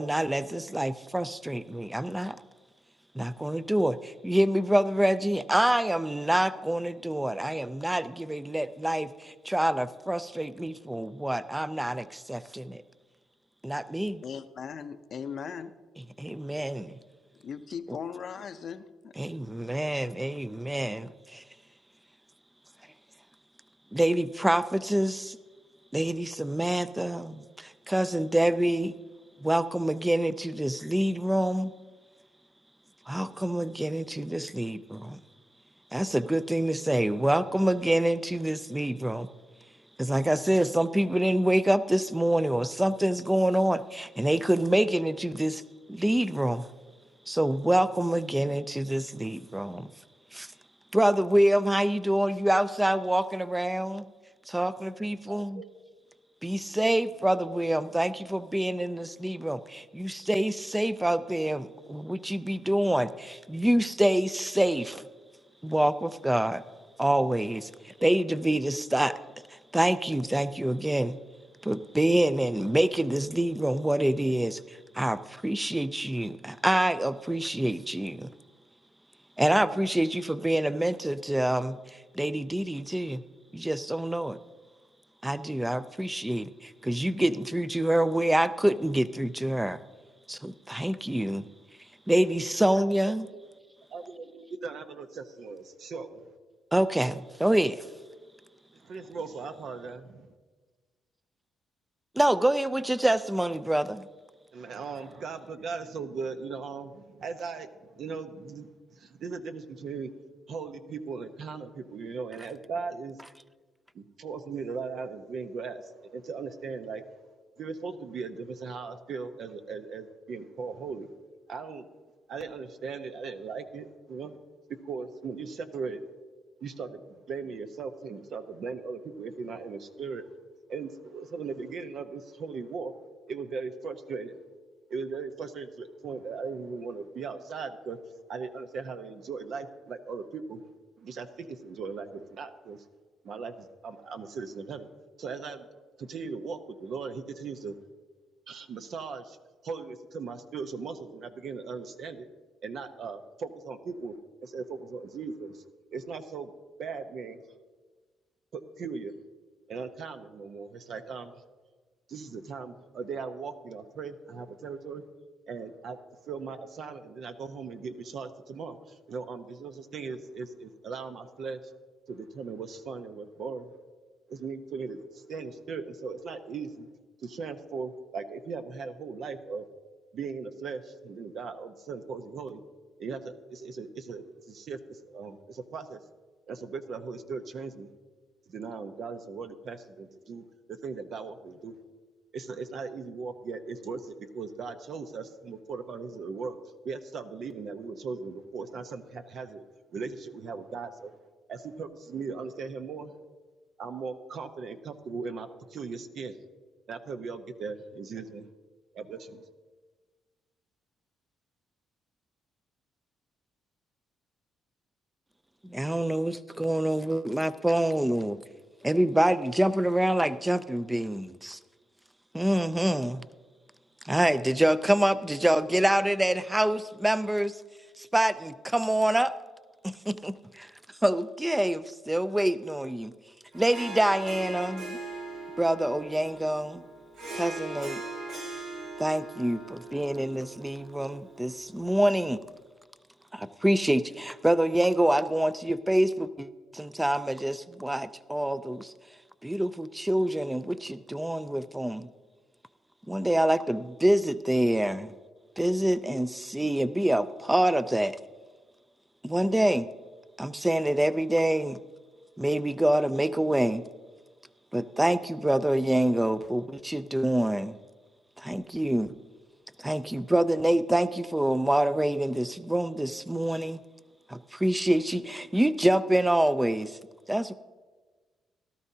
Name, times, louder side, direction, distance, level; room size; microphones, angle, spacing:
voice 1, 0.0-2.4 3.1-12.8 13.6-14.2 16.2-17.0 19.2-21.4 23.9-25.4 25.9-28.9 29.4-31.7 33.1-35.2 35.9-39.3 40.0-45.6 45.9-46.7 47.3-49.9 50.3-50.5 50.9-54.0 54.5-55.6 56.4-65.0 65.6-66.6 67.0-69.1 69.5-71.2 71.6-78.3 79.4-83.2 83.5-84.4 85.2-89.8 90.3-91.5 92.1-93.3 96.7-97.9 102.2-104.1 215.6-218.4 218.8-221.6 222.3-223.2 224.0-227.6 228.0-229.3 229.8-230.7 231.0-233.1 233.5-235.0 235.6-236.8 237.3-238.0 239.0-242.4 243.3-248.9 249.4-252.1 253.1-255.1 255.6-258.2 259.2-259.9 260.4-261.8 262.4-263.8 264.7-267.7 268.4-269.1 269.8-273.8 274.3-277.0 277.3-277.5, right 1 dB, 10° right, 0.5 m, -26 dB
voice 2, 14.2-15.7 17.4-19.1, left 7 dB, 55° left, 0.6 m, -38 dB
voice 3, 55.2-55.7 92.5-92.6 93.3-93.5 93.9-96.3 98.7-100.3 104.5-108.7 109.0-110.1 110.5-113.2 113.9-117.0 117.6-121.1 121.5-121.8 122.3-124.3 124.8-126.0 126.6-127.0 127.3-130.3 130.7-132.9 133.3-134.3 134.9-138.0 138.3-140.6 141.0-142.8 143.2-144.9 145.2-145.7 146.0-147.7 148.5-149.4 149.6-152.3 152.6-154.2 154.4-155.6 155.9-156.5 156.8-157.4 158.5-159.1 159.7-161.3 162.1-165.0 165.5-166.0 166.3-171.6 172.1-173.7 174.3-176.9 177.2-179.6 180.1-182.6 183.0-186.0 186.5-187.9 188.5-190.4 190.8-191.7 192.3-196.6 196.8-199.7 199.9-201.1 201.5-203.2 203.8-206.4 206.9-208.5 208.9-209.4, right 5 dB, 65° right, 0.9 m, -38 dB
Harp, 233.5-242.2, right 2 dB, 85° right, 4.2 m, -41 dB
17.0 x 12.5 x 2.8 m
cardioid pair, 90°, 0 cm